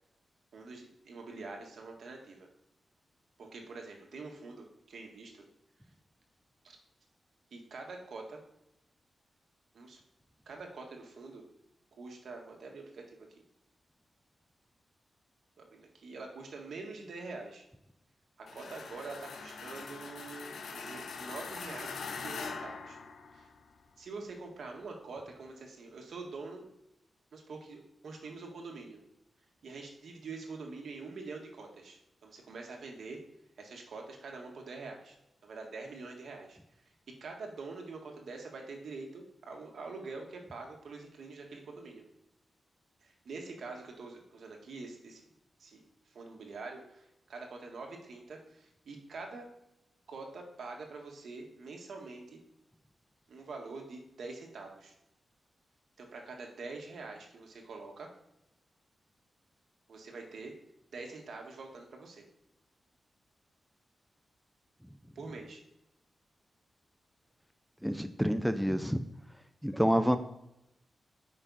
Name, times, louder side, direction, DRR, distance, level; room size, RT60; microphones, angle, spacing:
voice 1, 0.5-2.5 3.4-5.4 6.6-6.8 7.5-8.4 9.7-10.0 10.5-11.4 11.9-13.3 15.6-17.6 18.5-23.0 23.3-23.5 24.0-26.7 27.3-29.0 29.6-33.2 33.6-35.2 35.4-36.6 37.2-42.0 43.0-45.2 45.6-49.5 50.1-52.4 53.3-54.9 56.0-58.1 59.9-60.5 60.9-62.2 65.2-65.6, right 3 dB, 70° right, 2 dB, 1.8 m, -45 dB
sound 1, 18.5-23.7, left 4 dB, 80° left, 0.9 m, -42 dB
voice 2, 67.8-69.0 69.6-70.2, equal, ahead, 9 dB, 0.5 m, -28 dB
9.4 x 5.8 x 4.1 m, 0.85 s
wide cardioid pair, 105°, 0 cm